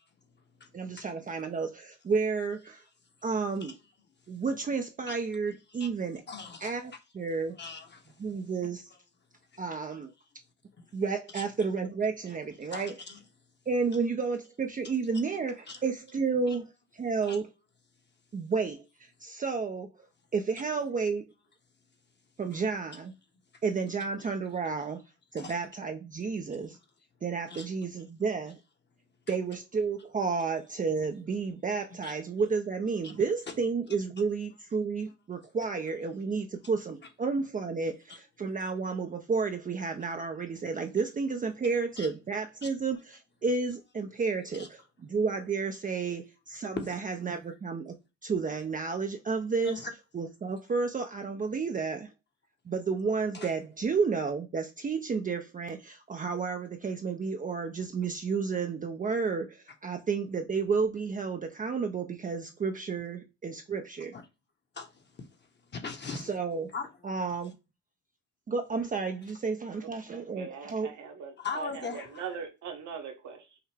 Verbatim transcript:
and I'm just trying to find my notes, where um, what transpired even after Jesus, um, re- after the resurrection and everything, right? And when you go into scripture, even there, it still held weight. So if it held weight from John, and then John turned around to baptize Jesus, then after Jesus' death, they were still called to be baptized. What does that mean? This thing is really, truly required, and we need to put some oomph on it from now on moving forward if we have not already said, like, this thing is imperative. Baptism is imperative. Do I dare say some that has never come to the knowledge of this will suffer? So I don't believe that. But the ones that do know, that's teaching different, or however the case may be, or just misusing the word, I think that they will be held accountable because scripture is scripture. So, um, go. I'm sorry. Did you say something, Tasha? Or, oh. I have, a, I I have another another question.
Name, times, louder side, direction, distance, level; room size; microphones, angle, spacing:
voice 1, 0.7-2.8 3.2-3.7 4.3-6.2 6.6-7.6 8.2-8.9 9.6-10.1 10.9-12.9 13.7-16.7 16.9-17.5 18.3-19.9 20.3-21.3 22.4-23.1 23.6-25.0 25.3-26.8 27.2-28.6 29.3-47.9 48.2-49.8 50.1-52.1 52.7-64.1 66.2-66.7 67.0-67.6 68.5-70.9, right 5 dB, 25° right, 0.5 m, -31 dB
voice 2, 6.3-6.7 7.6-8.2 8.6-8.7 11.3-11.5 12.7-13.2 15.7-15.8 16.5-16.6 17.2-17.4 22.5-22.6 25.4-25.5 27.5-27.7 29.3-29.4 32.0-32.1 33.0-33.2 38.1-38.2 42.0-42.1 42.6-42.7 44.5-44.7 46.7-47.5 49.6-49.9 53.3-53.5 64.1-64.3 64.7-65.3 65.7-66.3 66.7-66.9 71.4-72.3, left 4 dB, 35° left, 1.0 m, -40 dB
voice 3, 69.8-73.6, right 6 dB, 70° right, 1.3 m, -41 dB
5.7 x 2.1 x 3.3 m
cardioid pair, 90°, 30 cm